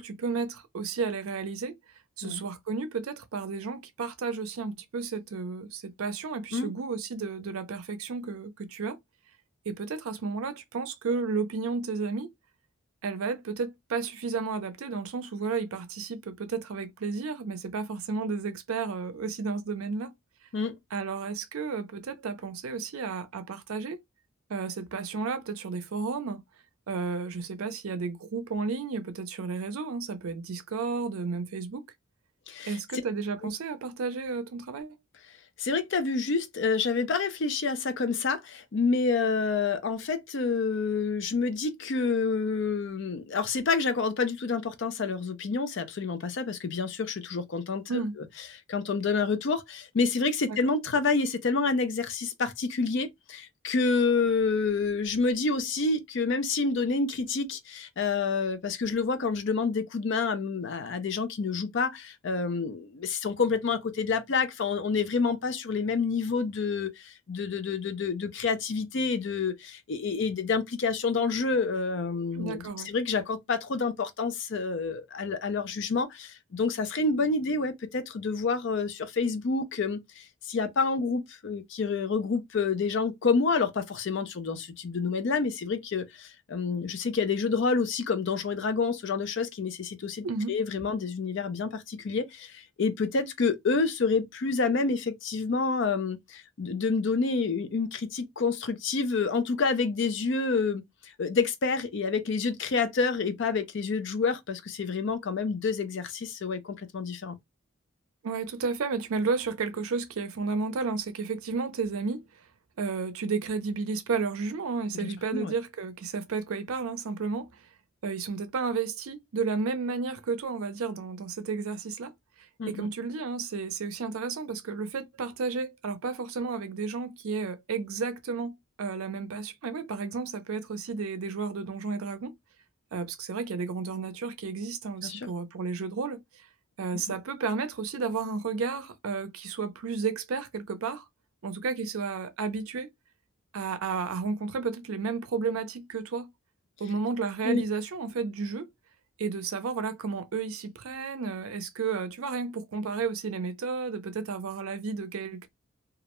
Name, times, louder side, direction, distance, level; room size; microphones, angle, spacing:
voice 1, 0.0-1.7 2.2-9.0 9.7-12.3 13.0-20.1 20.9-24.0 24.5-26.4 26.9-31.8 32.7-35.0 47.9-48.1 72.3-72.9 90.2-90.5 108.2-112.2 112.8-117.6 118.0-122.1 122.4-132.3 132.9-136.5 136.8-141.0 141.4-142.9 143.5-146.3 146.8-148.7 149.2-155.5, right 4 dB, 75° right, 0.4 m, -32 dB
voice 2, 32.5-32.8 33.4-33.5 35.6-47.8 48.2-48.3 48.7-100.8 101.2-107.4 114.9-115.5 122.6-122.9 135.0-135.3 147.4-147.6, left 4 dB, 55° left, 0.4 m, -28 dB
2.4 x 2.0 x 2.9 m
head